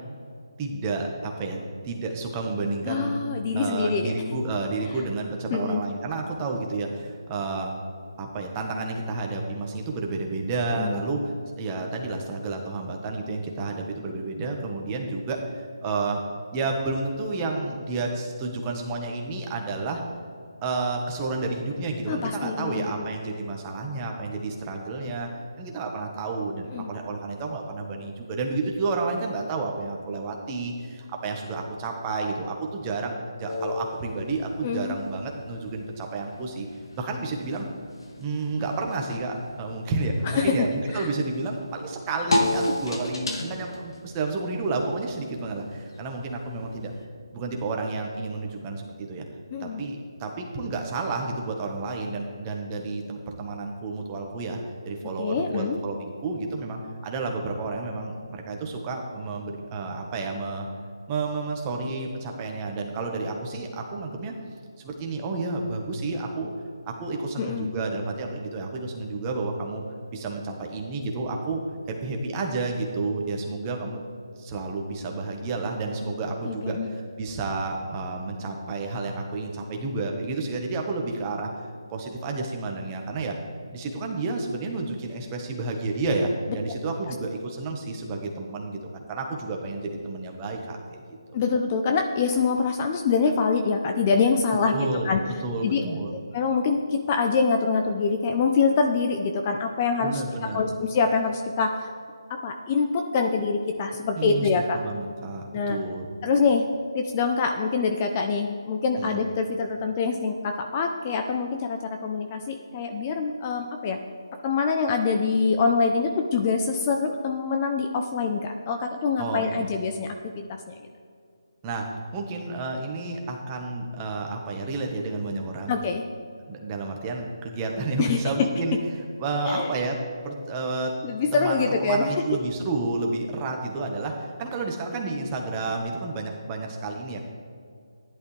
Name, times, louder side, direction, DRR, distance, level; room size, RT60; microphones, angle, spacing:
voice 1, 0.6-1.6 1.8-3.2 3.5-7.7 8.2-16.2 16.5-20.0 20.6-25.3 25.6-36.7 36.9-37.7 38.2-46.9 47.3-49.3 49.6-60.7 61.1-64.3 64.8-66.5 66.9-69.8 70.1-71.6 71.9-74.0 74.4-81.5 81.9-83.4 83.7-91.0 94.7-96.1 100.0-100.7 104.1-106.1 109.0-109.2 119.2-119.7 121.6-121.9 122.1-125.8 126.5-128.7 129.2-130.0 130.2-130.9 131.3-137.2, right 3 dB, 20° right, 1 dB, 1.3 m, -30 dB
voice 2, 2.9-4.1 4.8-4.9 5.5-5.8 10.7-11.0 22.1-23.3 26.7-26.9 34.6-35.0 40.2-40.6 40.9-41.1 49.5-49.8 55.2-55.8 67.4-67.7 76.5-76.9 87.1-87.2 91.3-95.2 95.6-101.9 102.3-104.8 105.5-105.8 106.2-106.7 106.9-114.0 114.4-120.7 125.7-126.0 128.0-128.5 129.4-129.7 131.0-132.2, left 5 dB, 25° left, 4 dB, 0.6 m, -25 dB
sound 1, 33.5-47.0, left 1 dB, 65° left, 1.8 m, -34 dB
15.0 x 11.0 x 3.3 m, 2.3 s
figure-of-eight pair, 160°, 3 cm